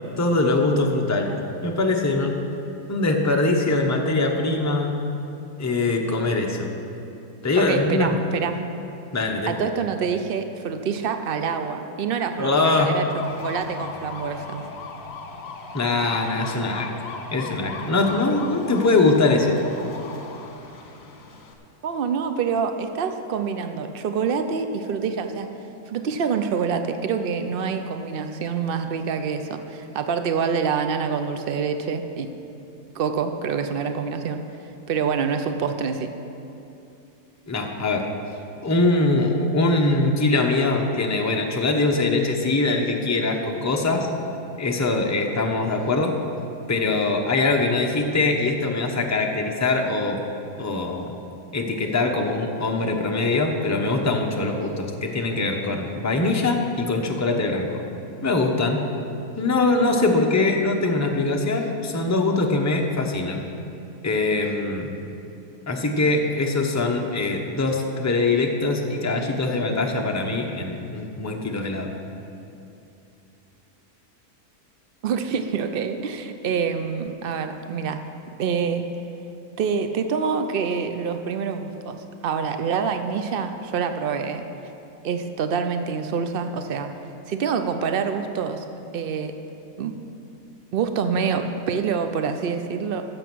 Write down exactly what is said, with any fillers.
todos los gustos frutales. Me parece, ¿no? Un desperdicio de materia prima eh, comer eso. ¿Te digo? Ok, espera, espera. Dale. A todo esto no te dije frutilla al agua. Y no era frutilla, oh. Era chocolate con frambuesas. Nah, nah, es una asco. Es una asco. No, no, no te puede gustar eso. ¿Cómo no? Pero estás combinando chocolate y frutilla. O sea, frutilla con chocolate. Creo que no hay combinación más rica que eso. Aparte igual de la banana con dulce de leche y coco. Creo que es una gran combinación. Pero bueno, no es un postre en sí. No, a ver. Un, un kilo mío tiene, bueno, chocolate y dulce de leche, sí, del que quieras, con cosas. Eso eh, estamos de acuerdo. Pero hay algo que no dijiste y esto me vas a caracterizar o, o etiquetar como un hombre promedio, pero me gustan mucho los gustos que tienen que ver con vainilla y con chocolate blanco. Me gustan. No, no sé por qué, no tengo una explicación. Son dos gustos que me fascinan. Eh... Así que esos son eh, dos predilectos y caballitos de batalla para mí en un buen kilo de helado. Ok, ok. Eh, a ver, mira. Eh, te, te tomo que los primeros gustos. Ahora, la vainilla yo la probé. Es totalmente insulsa. O sea, si tengo que comparar gustos, eh, gustos medio pelo, por así decirlo,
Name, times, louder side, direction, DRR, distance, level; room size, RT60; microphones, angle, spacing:
voice 1, 0.2-1.3 1.6-2.3 2.9-4.9 5.6-6.7 7.4-8.1 9.1-9.7 12.4-13.0 15.7-16.9 17.3-19.6 37.5-38.1 38.6-44.1 44.6-46.1 46.7-50.2 50.6-51.1 51.5-57.7 58.2-58.8 59.4-63.4 64.0-64.9 65.7-71.9, left 2 dB, 15° left, 1 dB, 0.7 m, -22 dB
voice 2, 7.6-8.6 9.5-14.7 21.8-25.5 25.9-32.3 32.9-34.4 34.9-36.1 75.0-78.0 78.4-78.8 79.6-84.4 85.0-86.9 87.3-88.6 88.9-89.3 89.8-90.0 90.7-93.0, right 6 dB, 90° right, 7 dB, 0.4 m, -26 dB
sound 1, 13.0-21.5, left 4 dB, 60° left, 1.6 m, -37 dB
15.0 x 7.1 x 6.2 m, 2.8 s
omnidirectional pair, 1.7 m